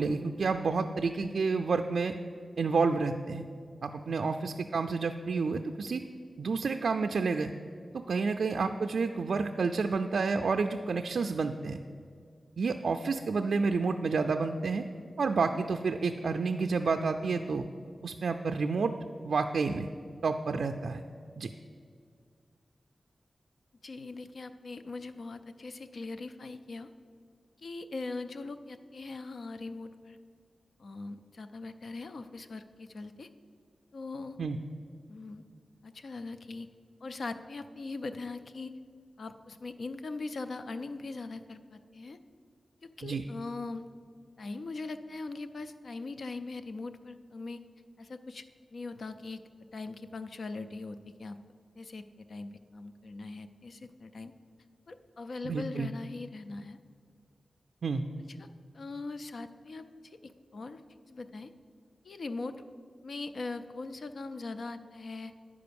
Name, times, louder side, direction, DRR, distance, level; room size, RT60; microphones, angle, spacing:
voice 1, 0.0-2.1 2.6-3.4 3.8-6.0 6.4-7.5 7.9-11.8 12.6-14.8 15.2-17.7 18.0-18.9 19.2-19.9 20.2-21.0 21.4-21.5 34.4-34.6 43.0-43.2 55.4-55.9 57.8-58.0, right 4 dB, 85° right, 5 dB, 0.3 m, -29 dB
voice 2, 23.8-26.9 27.6-30.2 30.8-33.3 33.9-34.4 35.1-35.4 35.8-36.7 37.0-38.7 39.2-42.2 42.8-43.9 44.4-47.6 48.0-48.4 48.7-49.4 49.7-51.4 51.8-54.3 54.9-56.8 58.4-58.5 58.7-60.8 61.1-61.5 62.0-62.6 63.0-65.4, left 3 dB, 70° left, 10 dB, 0.5 m, -41 dB
10.0 x 4.9 x 6.9 m, 2.1 s
wide cardioid pair, 90°, 0 cm